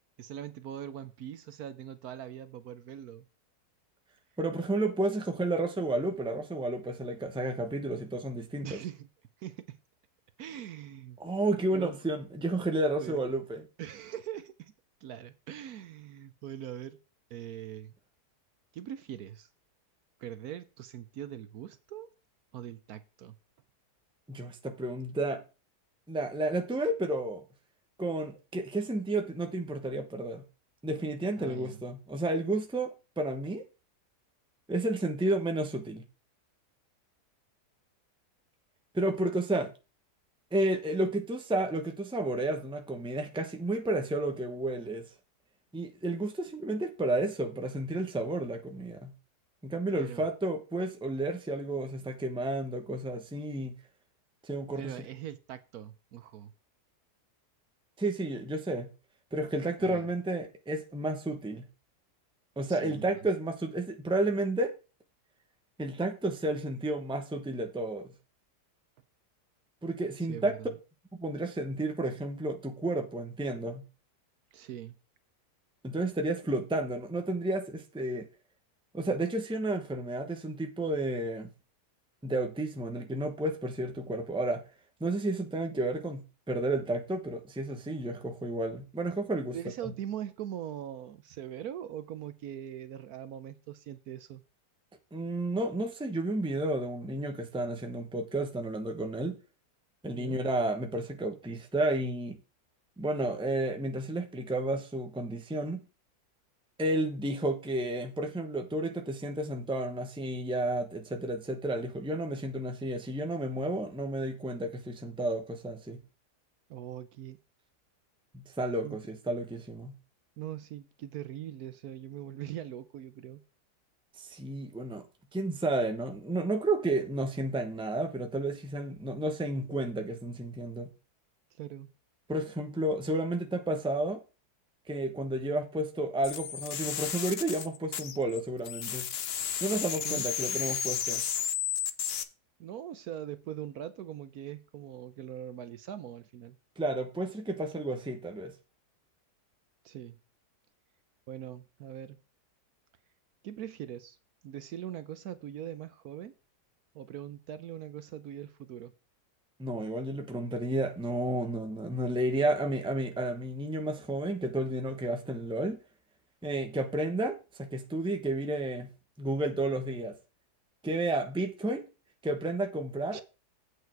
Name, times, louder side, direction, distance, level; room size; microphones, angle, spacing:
voice 1, 0.2-3.2 8.6-9.1 9.4-9.8 10.4-11.2 11.7-11.9 13.0-13.2 13.8-14.7 15.0-17.0 17.3-17.9 18.7-19.5 20.2-22.1 22.5-23.4 31.4-31.8 49.9-50.3 54.7-56.5 59.8-60.1 62.7-63.2 70.3-70.7 74.5-75.0 89.5-94.4 100.1-100.4 116.7-117.4 118.8-119.0 120.4-123.4 131.5-131.9 140.0-140.2 142.6-146.6 149.8-150.2 151.3-152.2 153.4-154.2 154.4-156.3 156.9-158.9 173.1-173.2, right 11 dB, 70° right, 1.1 m, -41 dB
voice 2, 4.4-8.8 11.2-13.6 24.3-25.4 26.1-27.4 28.0-30.4 30.8-33.6 34.7-36.0 38.9-39.7 40.5-45.1 45.7-49.1 49.6-53.8 54.4-54.9 58.0-58.9 59.3-61.7 62.6-64.7 65.8-68.1 69.8-70.5 71.1-73.8 75.8-78.3 78.9-81.5 82.2-84.6 85.0-89.6 89.8-89.9 95.1-99.4 100.0-102.4 103.0-105.8 106.8-116.0 118.3-119.9 124.2-125.0 125.3-130.9 132.3-134.2 134.9-139.1 139.6-141.2 146.8-148.5 159.6-165.8 166.4-168.9 169.2-170.2 170.8-171.9 172.2-173.2, right 2 dB, 5° right, 0.7 m, -31 dB
sound 1, 136.2-138.4 138.6-142.2, left 8 dB, 60° left, 0.6 m, -33 dB
8.4 x 6.5 x 4.6 m
omnidirectional pair, 1.8 m